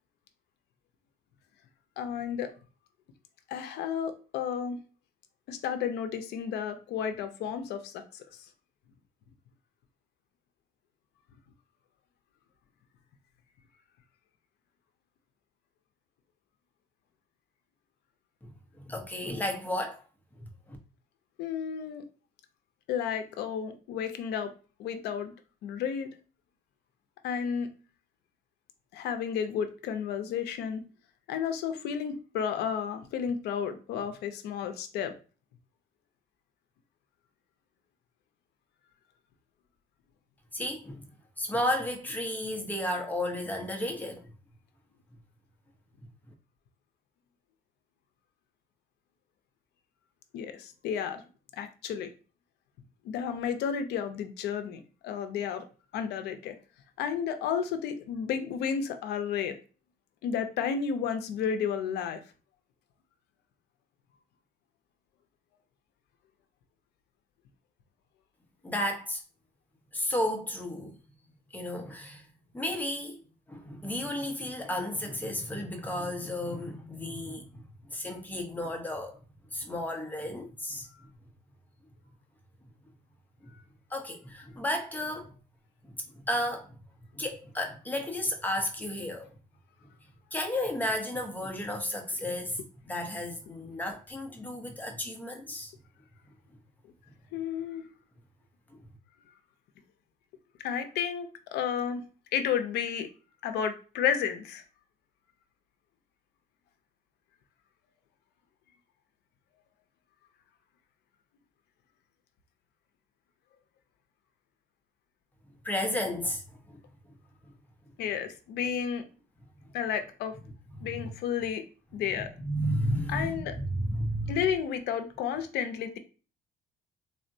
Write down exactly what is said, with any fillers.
And I have uh, started noticing the quieter forms of success. Okay, like what? Hmm, like oh, waking up without dread and having a good conversation and also feeling pr- uh, feeling proud of a small step. See, small victories, they are always underrated. Yes, they are actually the majority of the journey. Uh, they are underrated, and also the big wins are rare. The tiny ones build your life. That's so true. You know, maybe we only feel unsuccessful because um, we simply ignore the small wins. Okay, but um, uh, ca- uh, let me just ask you here. Can you imagine a version of success that has nothing to do with achievements? Hmm, I think uh, it would be about presence. Presence. Yes, being uh, like of being fully there and living without constantly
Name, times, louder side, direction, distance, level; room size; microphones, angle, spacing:
voice 1, 2.0-2.5 3.5-4.8 5.5-8.2 21.4-22.0 22.9-24.5 24.8-25.3 25.6-26.1 27.2-27.7 28.9-30.8 31.3-35.1 50.3-51.2 51.6-52.1 53.0-55.6 55.9-56.6 57.0-59.6 60.2-62.2 97.3-97.9 100.6-102.0 102.3-103.1 103.4-104.6 118.0-119.0 119.7-120.4 120.8-121.6 121.9-122.3 123.1-123.5 124.3-126.0, left 7 dB, 75° left, 0.5 m, -32 dB
voice 2, 18.4-20.0 20.4-20.8 40.5-41.0 41.4-44.3 68.6-69.2 69.9-71.0 71.5-72.3 72.5-73.2 73.5-79.2 79.5-81.1 83.4-83.5 83.9-85.3 85.8-86.8 87.1-89.3 90.3-95.7 98.7-98.8 115.6-116.4 116.7-116.8 119.6-119.7 120.4-121.1 122.4-124.4, left 1 dB, 10° left, 0.7 m, -33 dB
3.5 x 2.0 x 2.6 m
cardioid pair, 110°, 17 cm